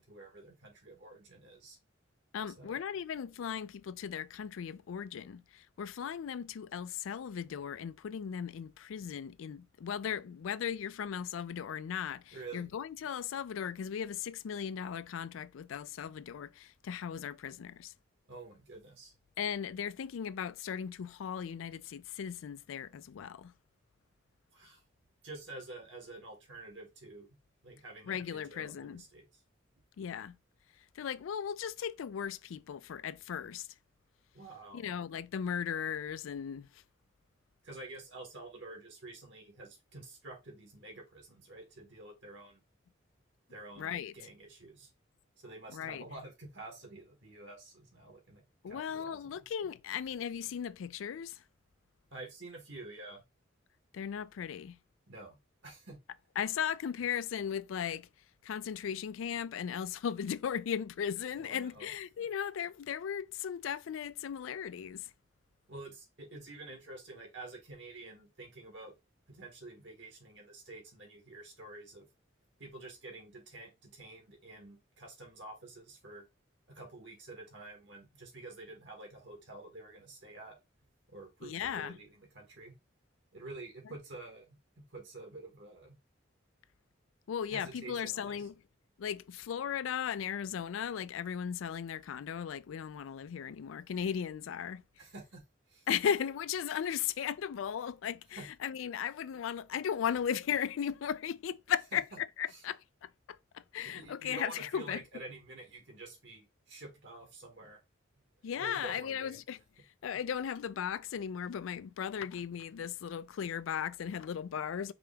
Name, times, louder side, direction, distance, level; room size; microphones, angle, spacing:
voice 1, 0.0-1.8 2.6-2.8 12.3-12.7 18.3-19.1 24.5-24.8 25.2-27.3 27.6-29.4 34.3-34.8 37.6-42.6 43.5-44.9 45.4-49.4 52.1-53.2 55.1-56.0 61.4-61.9 65.7-69.0 69.3-72.1 72.6-76.2 76.7-80.6 81.1-82.7 83.3-84.6 84.9-86.0 87.5-88.5 95.0-95.4 95.7-95.9 98.4-98.5 102.5-102.6 103.9-107.8 108.5-109.4, right 2 dB, 65° right, 1.6 m, -49 dB
voice 2, 2.3-17.9 19.4-23.5 28.1-29.0 30.0-30.4 30.9-33.7 34.7-36.8 43.8-44.1 45.7-46.0 48.6-51.4 53.9-54.8 56.4-58.1 58.4-65.1 81.4-82.0 87.3-88.5 89.0-94.8 95.9-105.0 108.4-109.6 110.0-114.9, left 8 dB, 85° left, 0.3 m, -37 dB
5.0 x 2.9 x 3.4 m
head